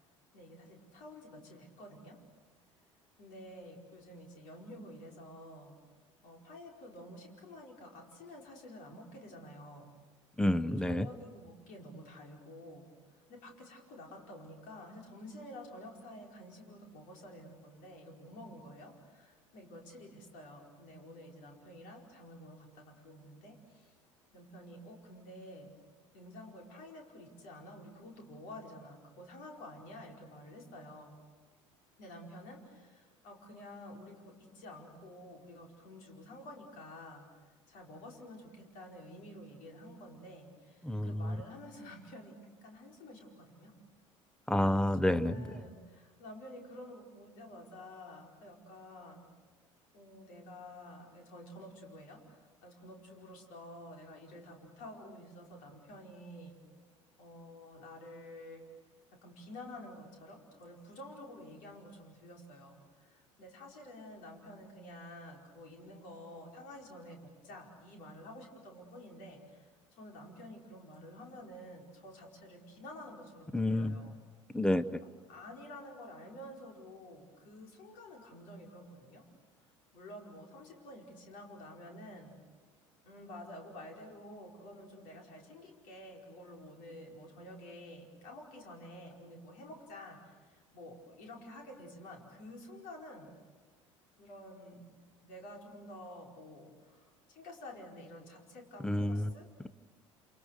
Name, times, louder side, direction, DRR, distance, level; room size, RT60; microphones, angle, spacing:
voice 1, 0.3-2.2 3.2-5.8 6.2-9.9 10.6-12.9 13.3-23.9 24.3-25.7 26.1-31.1 32.0-37.3 37.7-43.7 44.8-49.3 49.9-56.6 57.2-58.7 59.1-74.2 75.3-79.2 79.9-82.4 83.0-93.3 94.2-94.9 95.2-99.5, left 1 dB, 55° left, 0 dB, 5.0 m, -50 dB
voice 2, 10.4-11.1 40.8-41.4 44.5-45.5 73.5-73.9 74.5-75.0 98.8-99.3, left 1 dB, 5° left, 15 dB, 1.0 m, -29 dB
28.5 x 28.5 x 6.6 m, 1.4 s
figure-of-eight pair, 65°, 16 cm